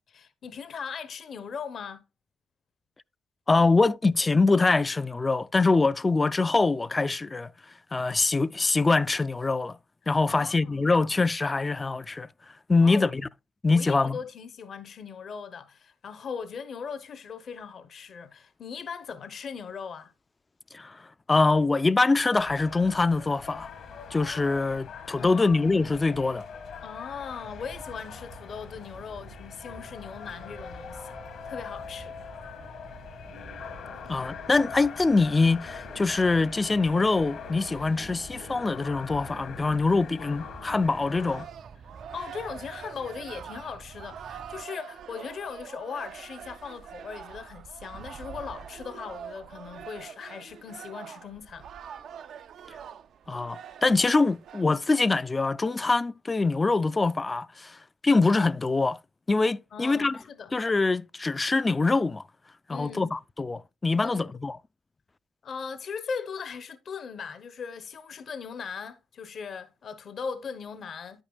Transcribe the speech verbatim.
你平常爱吃牛肉吗？呃，我以前不太爱吃牛肉，但是我出国之后，我开始呃习习惯吃牛肉了，然后发现牛哦肉确实还是很好吃。你哦，怎么样？你我喜欢吗？一直都挺喜欢吃牛肉的，然后我觉得牛肉确实都非常好吃。你一般怎么吃牛肉啊？呃，我一般吃的还是中餐的做法，就是土豆炖牛肉是最多的。啊，我也喜欢吃土豆炖牛肉，什么西红柿牛腩这种东西，特别好吃。啊，那哎，那你就是这些牛肉，你喜欢吃西方的的这种做法吗？比方说牛肉饼、汉堡这种。哦，这种其实汉堡我觉得也挺好吃的，就是我觉得这种就是偶尔吃一下换个口味儿也觉得很香。但是如果老吃的话，我觉得可能会是还是更习惯吃中餐。啊，但其实我我自己感觉啊，中餐对于牛肉的做法并不是很多，因为因为它嗯，是的，就是只吃牛肉嘛，然后做嗯法不多。你一般都怎么嗯。做？呃，其实最多的还是炖吧，就是西红柿炖牛腩，就是呃土豆炖牛腩，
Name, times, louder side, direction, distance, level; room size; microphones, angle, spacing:
voice 1, 0.1-2.0 10.3-10.9 12.8-13.1 13.7-20.1 25.2-25.6 26.8-31.2 31.4-32.2 42.1-51.7 59.7-60.5 62.7-63.1 64.0-64.3 65.4-71.2, left 6 dB, 55° left, 0.8 m, -39 dB
voice 2, 3.5-9.8 10.1-13.3 13.6-14.2 20.7-23.7 24.1-26.5 34.1-41.5 52.7-52.8 53.3-59.0 59.3-60.2 60.5-62.3 62.7-64.6, left 3 dB, 25° left, 0.3 m, -24 dB
sound 1, 22.4-41.4, left 6 dB, 70° left, 1.5 m, -42 dB
sound 2, 27.4-44.7, right 5 dB, 50° right, 0.8 m, -50 dB
sound 3, 41.2-54.7, right 8 dB, 65° right, 0.5 m, -44 dB
9.2 x 8.9 x 2.3 m
cardioid pair, 90°, 0 cm